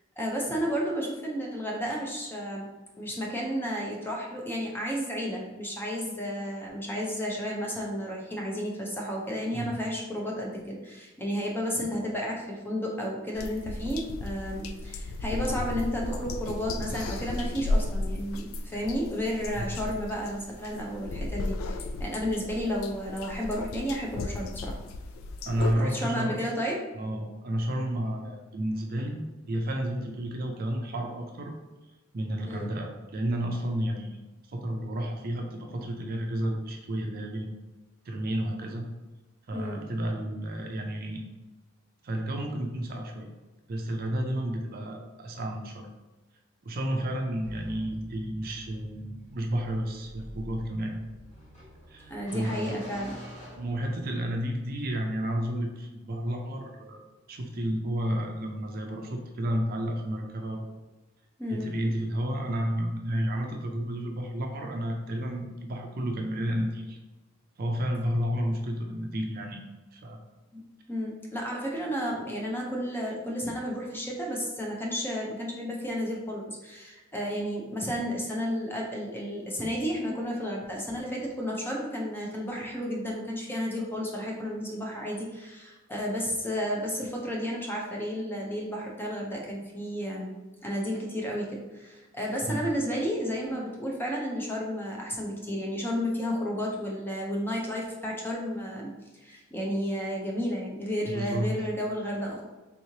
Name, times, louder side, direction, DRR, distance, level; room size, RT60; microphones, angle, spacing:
voice 1, 0.2-2.7 3.0-24.8 25.8-26.8 32.5-32.7 39.5-39.8 52.1-53.1 61.4-61.8 70.9-90.3 90.6-98.9 99.2-102.4, equal, 10° left, -2 dB, 0.6 m, -32 dB
sound 1, 13.3-25.8, left 2 dB, 85° left, 0.3 m, -34 dB
voice 2, 25.5-26.4 27.0-29.2 29.5-31.5 32.1-34.2 34.5-37.5 38.0-38.9 39.5-41.2 42.0-43.3 43.7-45.9 46.6-51.0 51.9-52.8 53.6-60.7 61.5-67.0 67.6-69.6 69.9-70.2 92.4-92.7 101.1-101.5, equal, 45° right, 2 dB, 0.5 m, -31 dB
sound 2, 47.4-54.4, equal, 35° left, 1.1 m, -47 dB
3.6 x 3.0 x 2.8 m, 1.1 s
head